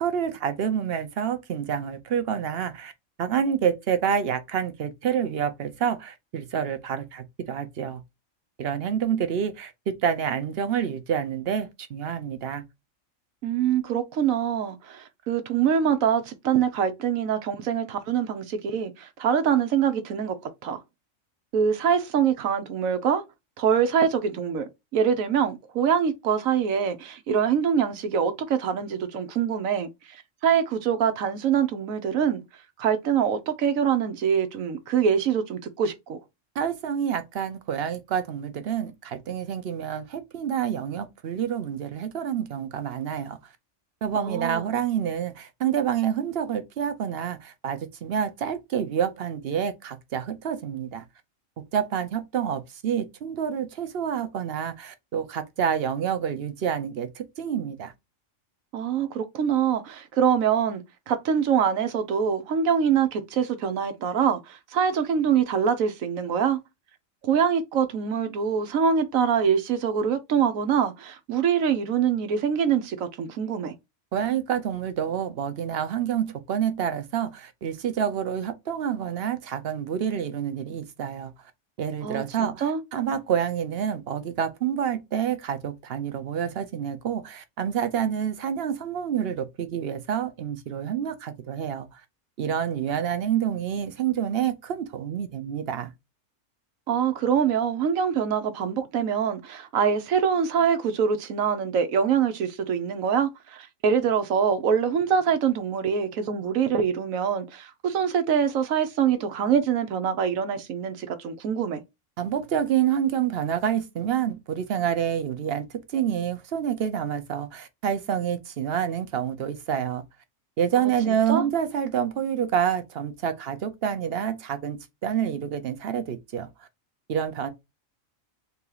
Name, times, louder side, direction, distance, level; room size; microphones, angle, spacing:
voice 1, 0.0-2.9 3.2-8.0 8.6-12.6 36.5-43.4 44.0-51.0 51.7-57.9 74.1-81.3 81.8-92.0 92.4-95.9 112.2-120.0 120.6-126.7 127.1-127.5, right 8 dB, 55° right, 0.9 m, -28 dB
voice 2, 13.4-20.4 20.6-20.8 21.5-23.2 23.6-32.4 32.8-36.2 44.1-44.7 58.7-66.6 67.2-73.7 82.0-82.8 96.9-111.8 120.8-121.4, right 7 dB, 85° right, 1.2 m, -24 dB
4.0 x 2.9 x 3.8 m
omnidirectional pair, 1.4 m